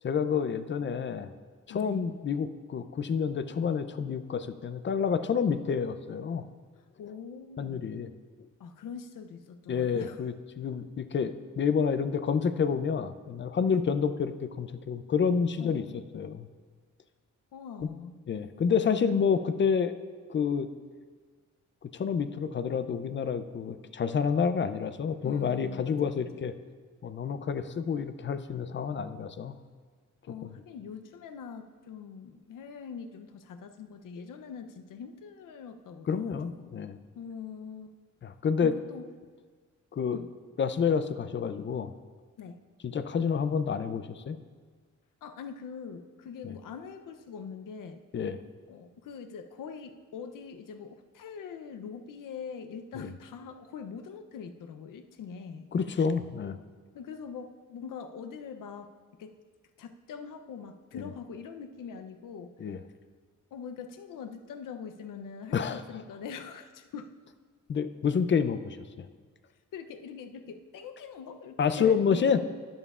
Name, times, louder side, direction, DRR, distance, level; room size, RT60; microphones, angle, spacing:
voice 1, 0.0-1.3 1.7-6.5 7.6-8.1 9.7-15.8 16.1-16.5 17.8-17.9 18.3-19.9 20.3-20.7 21.8-26.5 27.0-29.6 36.1-37.0 38.2-38.7 39.9-40.2 40.6-41.9 42.8-44.4 46.4-46.5 48.1-48.4 55.7-56.6 62.6-62.8 65.5-65.8 67.7-69.1 71.6-72.4, left 6 dB, 40° left, 11 dB, 0.5 m, -28 dB
voice 2, 1.7-2.1 7.0-7.9 8.6-10.2 13.7-14.0 15.6-16.1 17.5-18.2 25.2-26.5 30.3-36.9 37.2-38.0 38.6-39.1 40.1-40.3 42.4-42.6 45.2-48.0 48.7-55.7 56.9-58.9 59.2-59.4 59.8-62.5 63.5-67.1 69.7-72.3, left 6 dB, 85° left, 7 dB, 0.7 m, -43 dB
12.5 x 11.0 x 2.4 m, 1.6 s
wide cardioid pair, 135°, 31 cm